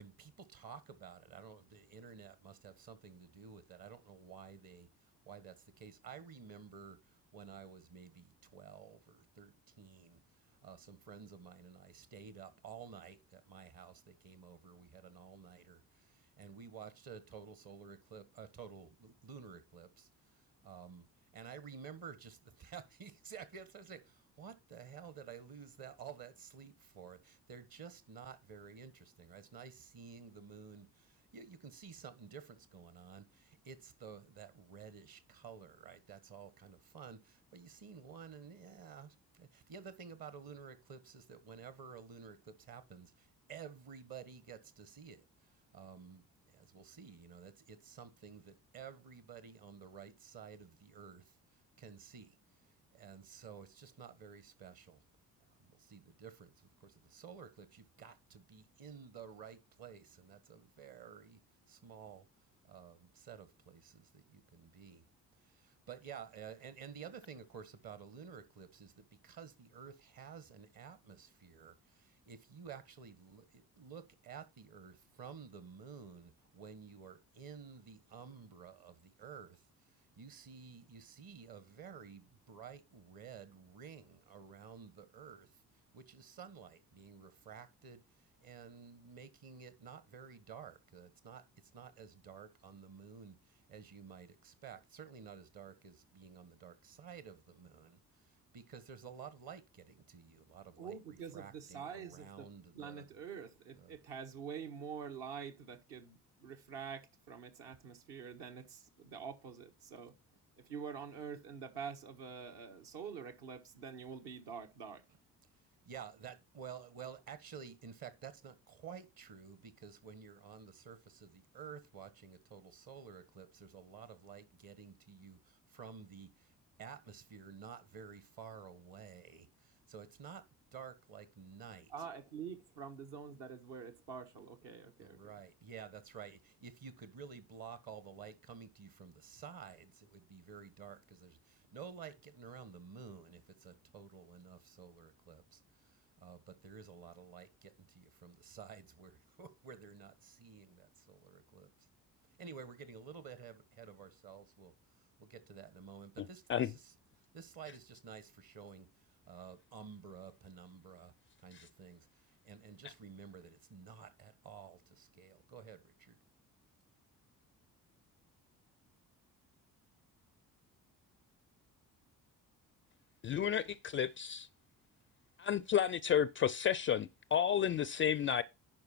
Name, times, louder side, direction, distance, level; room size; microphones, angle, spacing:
voice 1, 0.0-4.9 5.3-7.0 7.3-10.2 10.6-15.8 16.4-20.1 20.6-21.1 21.3-45.2 45.7-46.2 46.5-51.2 51.8-52.3 52.9-55.0 55.8-56.5 56.8-61.4 61.7-62.2 62.6-65.0 65.6-79.6 80.2-85.5 85.9-88.0 88.4-91.4 91.7-93.3 93.7-98.0 98.5-103.1 103.8-103.9 115.8-125.4 125.7-126.3 126.8-130.4 130.7-132.1 135.0-145.6 146.2-151.7 152.4-154.7 155.2-156.9 157.3-158.9 159.3-161.1 161.4-162.1 162.4-166.2, right 7 dB, 45° right, 1.6 m, -52 dB
voice 2, 100.8-102.5 102.7-110.1 110.6-115.0 131.9-135.3, right 6 dB, 60° right, 1.4 m, -47 dB
voice 3, 173.2-174.5 175.4-178.4, left 9 dB, 30° left, 0.4 m, -32 dB
10.5 x 4.8 x 4.4 m
figure-of-eight pair, 45°, 47 cm